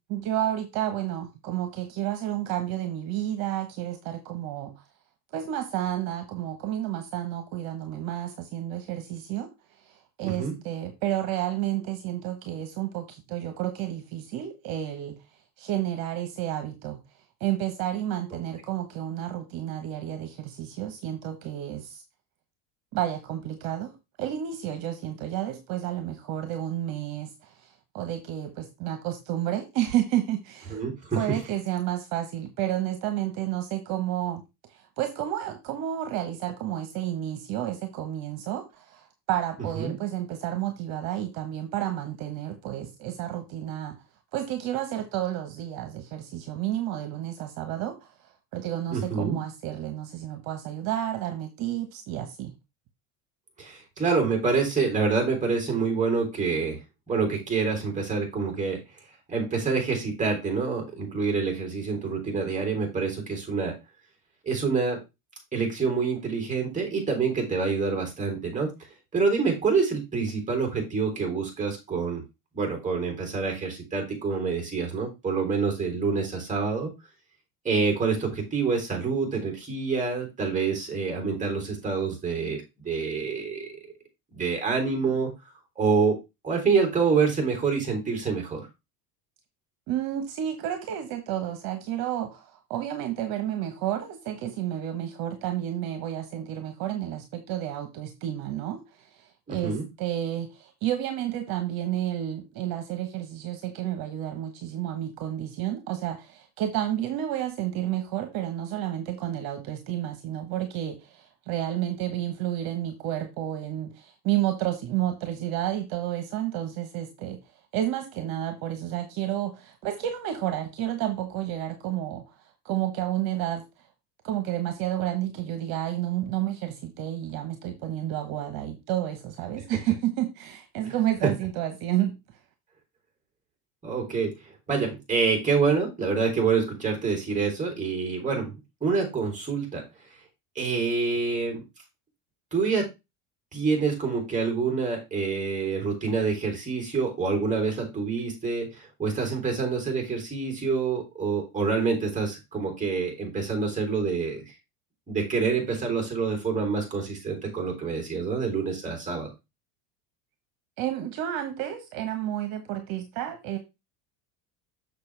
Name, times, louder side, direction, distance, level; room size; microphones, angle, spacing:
voice 1, 0.1-4.7 5.3-9.5 10.2-15.2 15.6-17.0 17.4-22.0 22.9-23.9 24.2-27.7 27.9-30.8 31.1-34.4 34.7-44.0 44.3-48.0 48.5-52.5 89.9-117.4 117.7-122.2 122.6-123.6 124.2-132.1 160.8-163.6, right 12 dB, 60° right, 1.3 m, -31 dB
voice 2, 30.7-31.4 39.8-39.9 48.9-49.4 53.6-56.8 57.1-58.8 59.3-63.7 64.5-65.0 65.5-68.7 69.1-72.2 72.5-76.9 77.6-83.7 84.3-85.3 85.8-86.2 86.4-88.7 99.5-99.8 130.9-131.0 133.8-134.3 134.7-138.5 138.8-139.8 140.6-141.6 142.5-142.9 143.5-154.4 155.1-159.3, right 5 dB, 20° right, 3.7 m, -27 dB
6.9 x 6.6 x 3.3 m
supercardioid pair, 120°, 39 cm